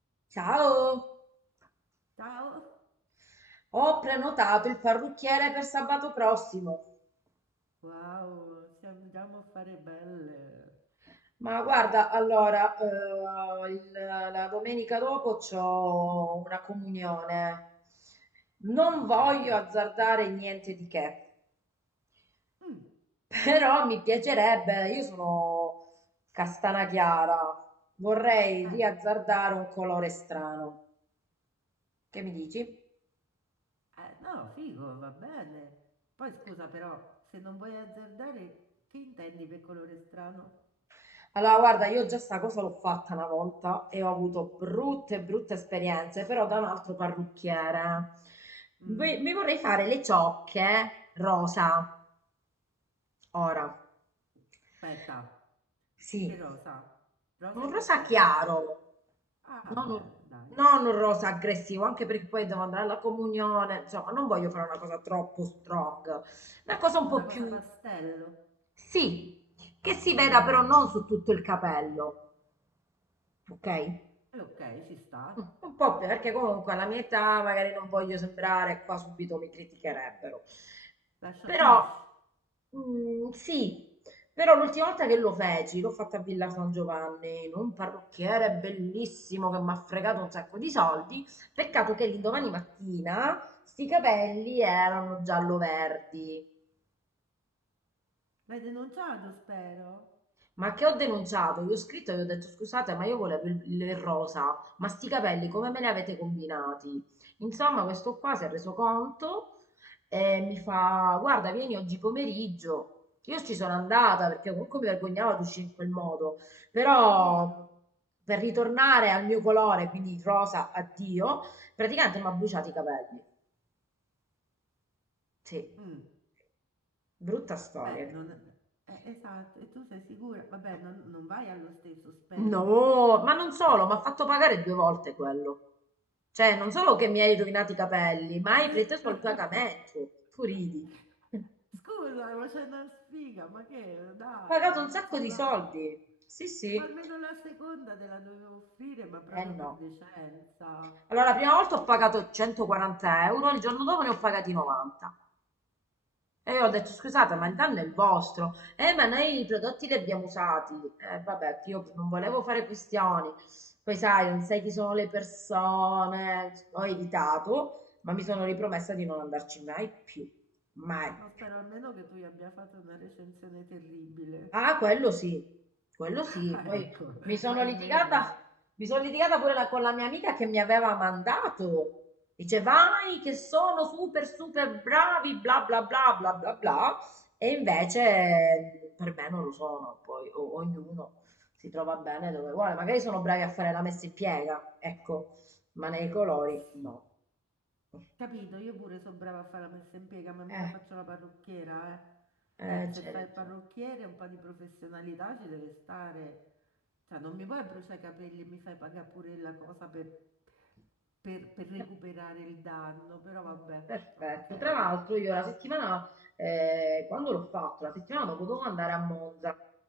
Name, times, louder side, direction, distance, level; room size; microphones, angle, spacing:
voice 1, 0.3-1.0 3.7-6.8 11.4-17.6 18.6-21.2 23.3-25.8 26.3-27.6 28.0-30.8 32.1-32.7 41.1-51.9 53.3-53.8 56.1-56.3 57.6-58.7 59.8-60.0 60.5-67.6 68.9-69.3 69.6-72.2 73.5-74.0 75.4-80.9 81.5-81.8 82.7-83.8 84.1-93.4 93.8-96.4 100.6-107.0 107.4-109.5 109.8-112.9 113.3-117.5 118.3-123.2 125.5-125.7 127.2-128.1 132.4-135.6 136.3-140.1 140.4-140.9 141.3-141.5 144.5-146.0 146.4-146.8 149.3-149.7 151.1-155.1 156.5-167.7 168.0-170.3 170.8-171.2 174.5-175.4 176.0-176.8 177.3-178.3 178.8-181.9 182.4-187.1 187.4-191.1 191.6-195.3 195.8-197.0 197.9-198.0 200.5-200.7 202.6-202.9 213.9-216.1 216.4-219.5, right 2 dB, 10° right, 0.9 m, -28 dB
voice 2, 2.2-2.7 7.8-10.7 18.9-19.5 22.6-22.9 28.6-28.8 33.9-35.8 36.2-38.6 38.9-40.6 48.8-49.2 54.8-55.4 56.2-56.9 57.4-58.5 59.4-60.6 67.0-68.4 70.3-70.4 74.3-75.5 81.2-81.8 82.7-83.1 92.2-92.6 98.5-100.1 117.1-117.7 125.8-126.1 127.8-128.5 128.9-132.7 138.6-139.7 140.5-140.6 140.9-141.0 141.7-145.7 146.7-151.0 157.1-158.0 171.2-174.6 176.2-178.3 196.8-196.9 198.2-202.1 202.7-206.4 207.1-210.2 210.5-210.7 211.2-214.9, right 3 dB, 65° right, 2.3 m, -43 dB
27.0 x 16.5 x 6.0 m
head